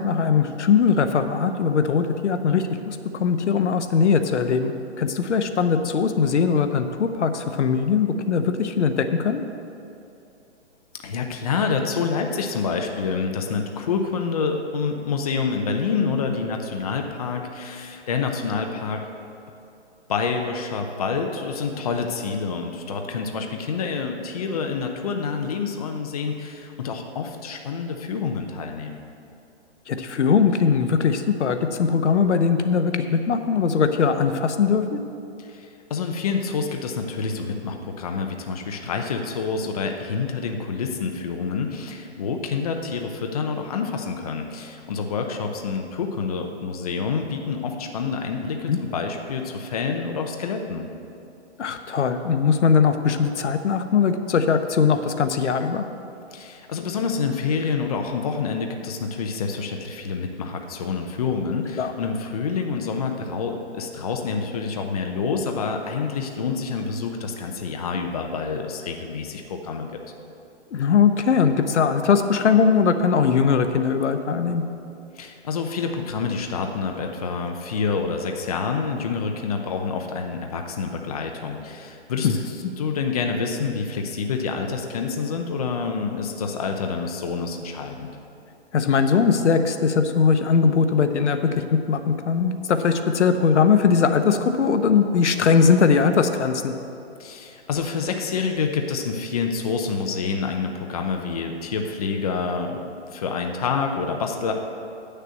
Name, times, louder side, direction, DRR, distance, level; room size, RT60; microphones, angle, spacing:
voice 1, 0.0-4.7 5.0-9.4 29.9-35.0 48.7-48.8 51.6-55.8 61.8-61.9 70.7-74.6 82.2-82.3 88.7-91.6 91.9-96.7, left 6 dB, 80° left, 8 dB, 0.9 m, -20 dB
voice 2, 11.0-19.0 20.1-29.0 35.4-50.8 56.3-69.9 75.1-88.1 97.2-102.8 103.1-104.5, left 5 dB, 35° left, 4 dB, 0.6 m, -27 dB
8.0 x 6.7 x 7.5 m, 2.7 s
hypercardioid pair, 170°, 34 cm